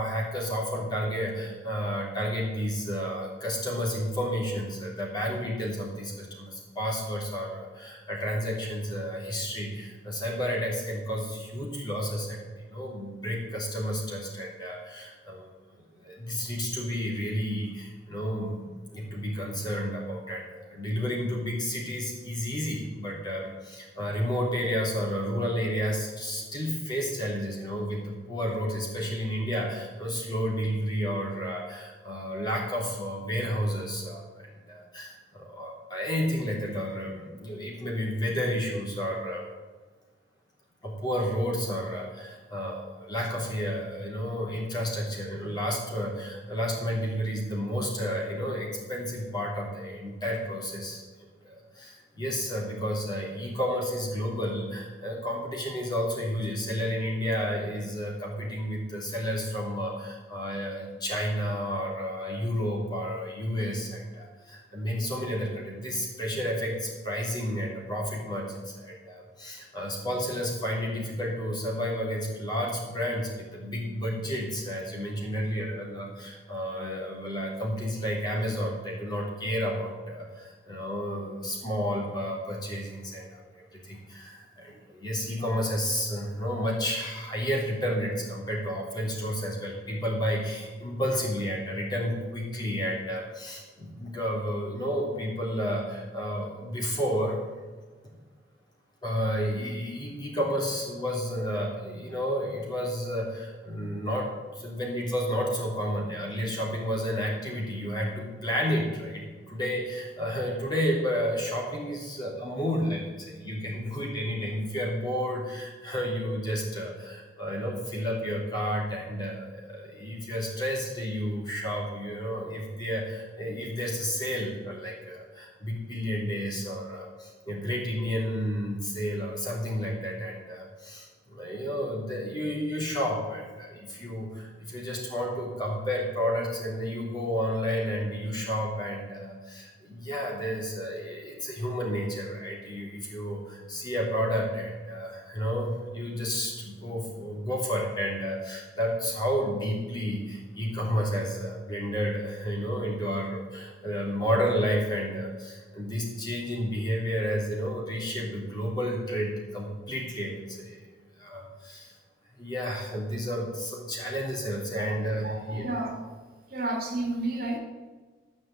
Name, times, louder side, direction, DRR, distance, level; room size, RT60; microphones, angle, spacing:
voice 1, 0.0-12.4 12.7-15.5 16.0-18.6 18.9-39.5 40.8-51.0 51.4-97.4 98.0-98.2 99.0-160.8 161.2-161.9 162.4-165.7, equal, 25° left, -3 dB, 3.3 m, -31 dB
voice 2, 165.2-166.0 166.5-167.6, right 2 dB, 55° right, 2 dB, 2.1 m, -31 dB
13.0 x 6.1 x 7.9 m, 1.4 s
head